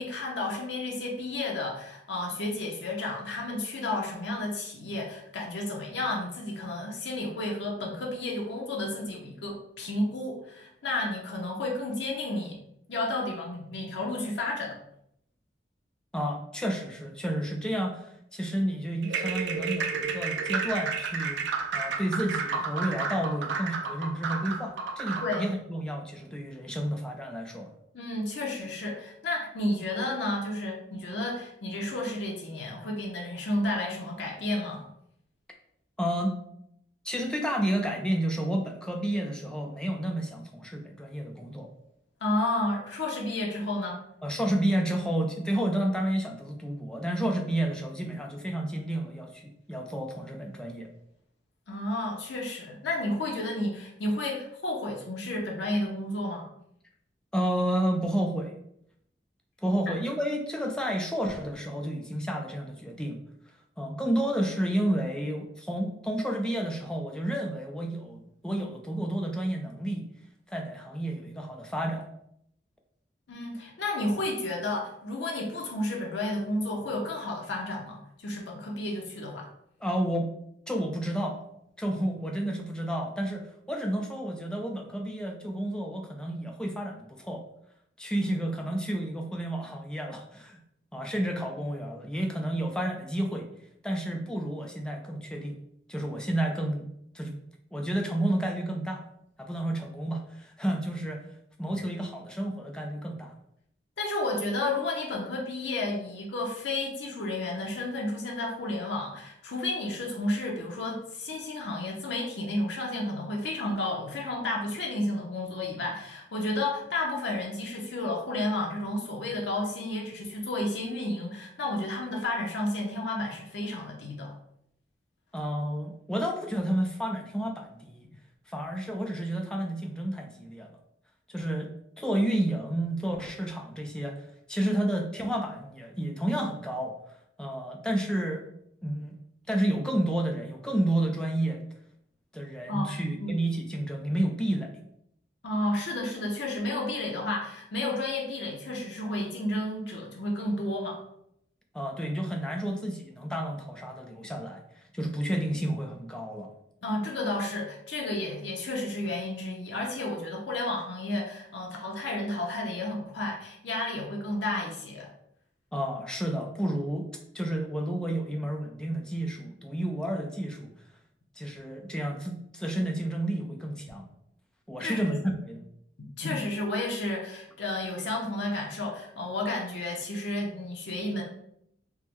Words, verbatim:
看到身边这些毕业的呃学姐学长，他们去到了什么样的企业，感觉怎么样？你自己可能心里会和本科毕业就工作的自己有一个评估，那你可能会更坚定你要到底往哪条路去发展。啊，确实是，确实是这样。其实你就相当于能有一个阶段去啊、对自己和未来道路有更好的认知和规划，这个也对，很重要。其实对于人生的发展来说。嗯，确实是。那你觉得呢？就是你觉得你这硕士这几年会给你的人生带来什么改变吗？嗯，其实最大的一个改变就是我本科毕业的时候没有那么想从事本专业的工作。啊，硕士毕业之后呢？呃，硕士毕业之后，最后当当然也选择了读博，但是硕士毕业的时候，基本上就非常坚定了要去要做从事本专业。啊，确实。那你会觉得你你会后悔从事本专业的工作吗？呃，不后悔，不后悔，因为这个在硕士的时候就已经下了这样的决定。嗯、更多的是因为从从硕士毕业的时候，我就认为我有我有了足够多的专业能力，在本行业有一个好的发展。嗯，那你会觉得，如果你不从事本专业的工作，会有更好的发展吗？就是本科毕业就去的话。啊，我这我不知道，这我我真的是不知道。但是我只能说，我觉得我本科毕业就工作，我可能也会发展的不错，去一个可能去一个互联网行业了，啊，甚至考公务员了，也可能有发展的机会，但是不如我现在更确定，就是我现在更就是我觉得成功的概率更大，啊，不能说成功吧，就是谋求一个好的生活的概率更大。但是我觉得，如果你本科毕业，以一个非技术人员的身份出现在互联网，除非你是从事比如说新兴行业、自媒体那种上限可能会非常高、有非常大不确定性的工作以外，我觉得大部分人即使去了互联网这种所谓的高薪，也只是去做一些运营，那我觉得他们的发展上限天花板是非常的低的。嗯，我倒不觉得他们发展天花板低，反而是我只是觉得他们的竞争太激烈了。就是做运营、做市场这些，其实它的天花板也也同样很高。呃，但是嗯，但是有更多的人，有更多的专业的人哦，去跟你一起竞争，你没有壁垒。哦，是的，是的，确实没有壁垒的话，没有专业壁垒，确实是会竞争者就会更多嘛。啊、对，你就很难说自己能大浪淘沙的留下来，就是不确定性会很高了。啊，这个倒是，这个也也确实是原因之一，而且我觉得互联网行业，嗯、淘汰人淘汰的也很快，压力也会更大一些。啊，是的，不如就是我如果有一门儿稳定的技术，独一无二的技术，其实这样自自身的竞争力会更强，我是这么认为的。确实是我也是，呃，有相同的感受。呃，我感觉其实你学一门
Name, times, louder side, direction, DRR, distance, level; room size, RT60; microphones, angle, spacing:
voice 1, 0.0-12.6 12.9-14.8 25.2-25.4 27.9-34.9 42.2-44.0 51.7-56.5 59.9-60.0 73.3-79.5 104.0-124.3 134.6-134.7 142.7-143.4 145.4-151.0 156.8-165.1 174.8-175.1 176.2-181.2, left 2 dB, 80° left, -1 dB, 0.6 m, -32 dB
voice 2, 16.1-21.4 21.7-27.7 36.0-36.3 37.1-41.7 44.2-50.9 57.3-58.5 59.6-63.2 63.8-70.0 70.5-72.1 79.8-80.3 80.7-81.4 81.8-87.4 88.0-90.6 90.9-93.5 93.8-95.5 95.9-96.9 97.1-97.3 97.7-99.0 99.4-101.2 101.6-103.3 125.3-128.1 128.5-130.7 131.3-131.7 132.0-134.2 134.5-136.9 137.4-138.4 138.8-139.2 139.5-141.6 142.3-144.7 151.7-154.6 154.9-156.5 165.7-167.1 167.3-170.7 171.4-174.1 174.7-175.6, right 1 dB, 5° left, 2 dB, 0.3 m, -31 dB
sound 1, 19.0-25.5, right 5 dB, 85° right, 0.4 m, -31 dB
3.5 x 2.0 x 2.9 m, 0.74 s
head